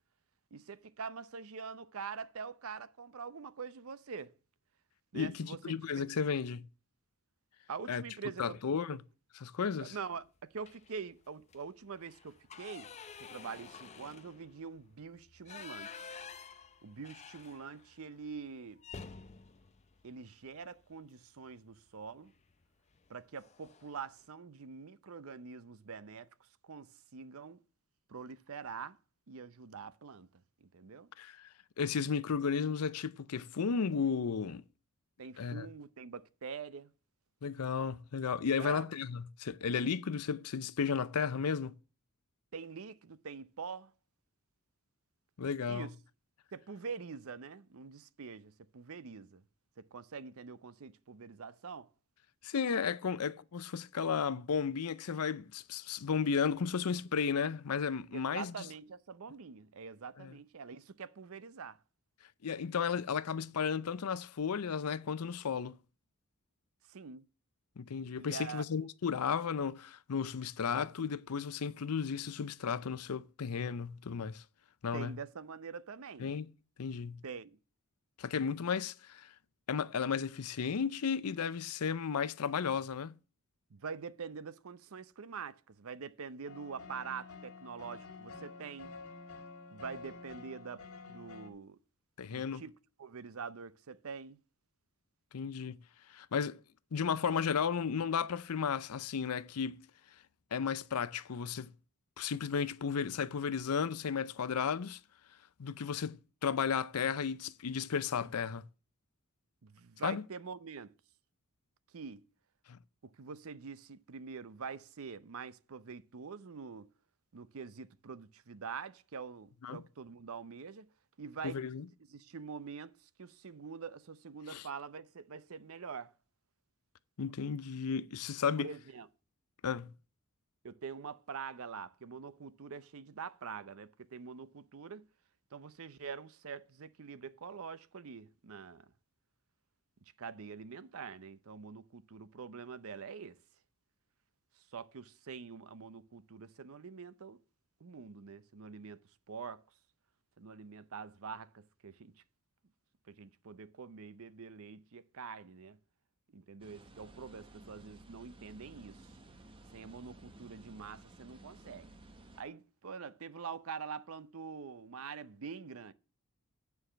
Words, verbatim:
E você ficar massageando o cara até o cara comprar alguma coisa de você. E né? que Se tipo você... de coisa que você vende? A última é tipo empresa trator, que eu... essas coisas? Não, aqui eu fiquei, a última vez que eu fiquei, que eu trabalhei cinco anos, eu vendia um bioestimulante. O bioestimulante, ele, ele gera condições no solo para que a população de micro-organismos benéficos consigam proliferar e ajudar a planta, entendeu? Esses micro-organismos é tipo o quê? Fungo? Tem fungo, é... tem bactéria. Legal, legal. E aí vai na terra. Ele é líquido, você, você despeja na terra mesmo? Tem líquido, tem pó. Legal. Isso. Você pulveriza, né? Não despeja, você pulveriza. Você consegue entender o conceito de pulverização? Sim, é como, é como se fosse aquela bombinha que você vai bombeando, como se fosse um spray, né? Mas é mais... Exatamente essa bombinha. É exatamente é. ela. Isso que é pulverizar. E, então ela, ela acaba espalhando tanto nas folhas, né? Quanto no solo. Sim. Entendi. Eu pensei a... que você misturava no, no substrato e depois você introduzia esse substrato no seu terreno e tudo mais. Não, Tem né? dessa maneira também. Tem, entendi. Tem. Só que é muito mais... É, ela é mais eficiente e deve ser mais trabalhosa, né? Vai depender das condições climáticas, vai depender do aparato tecnológico que você tem, vai depender da, do, Terreno. do tipo de pulverizador que você tem. Entendi. Mas, de uma forma geral, não, não dá para afirmar assim, né? Que é mais prático você simplesmente pulver, sair pulverizando cem metros quadrados do que você trabalhar a terra e, e dispersar a terra. Vai Sabe? ter momentos que o que você disse primeiro vai ser mais proveitoso no, no quesito produtividade, que é o, uhum. é o que todo mundo almeja, e vai existir momentos que o segunda, a sua segunda fala vai ser, vai ser melhor. Entendi. Você sabe... Por exemplo, ah. eu tenho uma praga lá, porque monocultura é cheio de dar praga, né? Porque tem monocultura, então você gera um certo desequilíbrio ecológico ali na... de cadeia alimentar, né? Então a monocultura, o problema dela é esse. Só que sem a monocultura você não alimenta o mundo, né? Você não alimenta os porcos, você não alimenta as vacas que a gente, pra gente poder comer e beber leite e carne, né? Entendeu? Esse é o problema, as pessoas às vezes não entendem isso. Sem a monocultura de massa você não consegue. Aí, pô, teve lá o cara lá plantou uma área bem grande.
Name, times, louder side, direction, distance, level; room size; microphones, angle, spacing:
voice 1, 0.5-4.3 5.1-5.6 5.9-6.0 7.7-8.6 8.9-9.0 9.8-12.9 13.3-16.1 16.8-18.8 20.0-22.3 23.1-26.3 26.6-27.6 28.1-29.0 29.3-31.1 35.2-36.9 38.6-38.9 42.5-43.9 45.7-45.9 46.5-49.4 49.8-51.9 58.1-61.8 66.9-67.2 68.2-68.6 74.9-76.3 77.2-77.6 83.7-88.9 89.7-91.8 92.3-92.7 93.0-94.4 109.6-110.9 111.9-112.2 113.0-116.9 117.3-120.9 121.2-121.6 122.1-126.1 128.6-129.1 130.6-135.1 135.5-138.9 140.2-143.4 144.7-147.4 147.8-149.6 150.4-152.1 153.1-155.8 156.3-159.1 159.7-161.9 162.4-165.9, right 5 dB, 70° right, 0.6 m, -45 dB
voice 2, 5.1-6.7 7.9-8.0 8.4-9.0 9.3-10.0 31.2-31.5 31.8-34.6 35.4-35.7 37.4-41.8 45.4-45.9 52.4-58.7 60.2-60.3 62.4-65.8 67.8-74.4 74.8-75.1 76.2-76.5 76.8-77.2 78.2-79.3 79.7-83.1 92.2-92.6 95.3-95.8 96.1-96.6 96.9-99.9 100.5-101.7 102.2-105.0 105.6-108.6 110.0-110.2 112.7-112.8 119.6-119.8 121.4-121.9 124.5-124.6 127.2-128.7 129.6-129.9, left 6 dB, 85° left, 0.6 m, -34 dB
sound 1, 10.6-11.0 11.4-11.6 11.9-18.0 18.3-18.4 18.8-20.9 22.3-22.5 22.9-23.1 23.4-24.0, left 5 dB, 30° left, 0.5 m, -50 dB
sound 2, 86.5-91.5, left 4 dB, 70° left, 2.0 m, -49 dB
sound 3, 156.6-162.4, right 2 dB, 25° right, 0.7 m, -56 dB
8.9 x 4.8 x 7.0 m
head